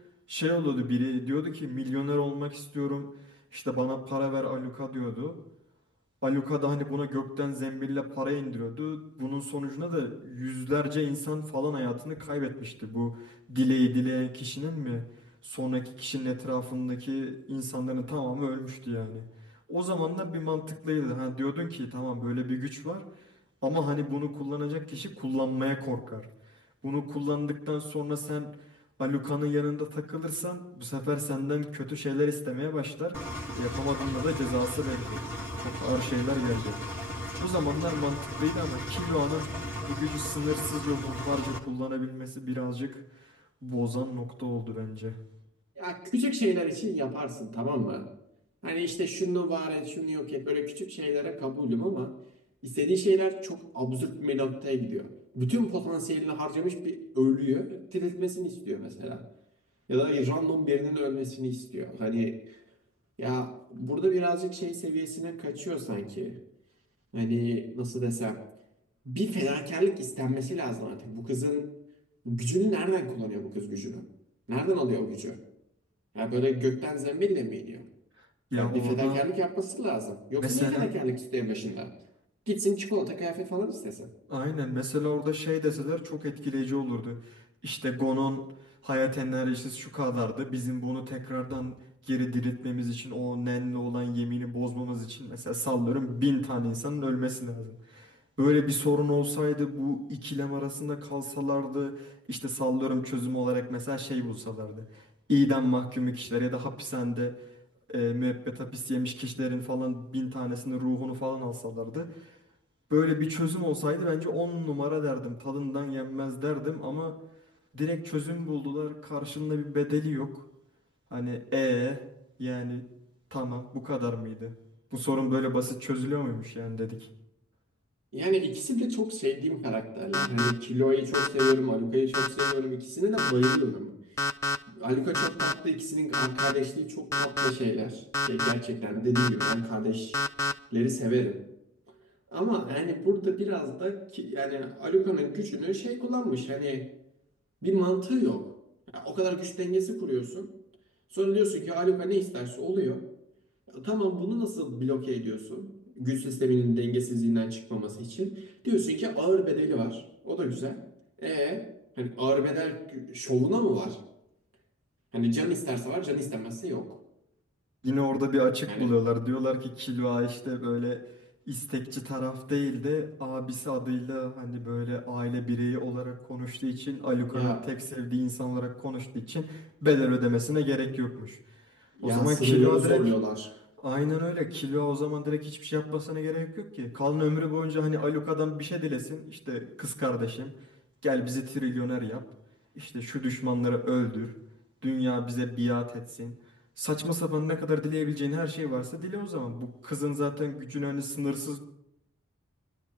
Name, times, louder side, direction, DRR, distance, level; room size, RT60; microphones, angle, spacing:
voice 1, 0.3-3.1 3.5-5.4 6.2-15.0 15.4-19.2 19.7-23.0 23.6-26.2 26.8-28.5 29.0-33.2 33.5-35.2 35.5-36.8 37.4-39.5 39.9-43.0 43.6-45.1 78.5-79.2 80.4-80.9 84.3-88.4 88.8-91.8 92.1-98.1 98.4-105.0 105.3-107.3 107.9-112.3 112.9-117.1 117.7-120.4 121.1-122.0 122.4-122.8 123.3-124.5 124.9-127.0 167.8-171.0 171.5-181.4 182.0-183.0 183.8-190.5 191.0-192.2 192.7-194.3 194.8-196.3 196.8-201.6, left 2 dB, 55° right, -1 dB, 2.4 m, -30 dB
Engine, 33.1-41.6, equal, 10° right, 1.5 m, -36 dB
voice 2, 45.8-48.0 48.6-52.1 52.6-55.1 55.3-59.2 59.9-62.6 63.2-66.3 67.1-68.4 69.1-71.6 72.2-74.0 74.5-75.4 76.1-77.8 78.5-81.9 82.5-84.1 128.1-134.0 134.7-140.2 140.7-141.4 142.3-146.8 147.6-148.5 148.9-150.5 151.1-153.0 153.7-160.8 161.2-161.6 162.0-164.0 165.1-166.9 168.7-168.9 177.3-177.6 182.0-183.5, equal, 85° right, 1 dB, 1.9 m, -29 dB
sound 1, 130.1-130.5 131.1-131.5 132.1-132.5 133.2-133.6 134.2-134.6 135.1-135.5 136.1-136.5 137.1-137.5 138.1-138.5 139.1-139.5 140.1-140.5, left 3 dB, 15° left, 0.4 m, -27 dB
26.5 x 12.0 x 3.0 m, 0.80 s
head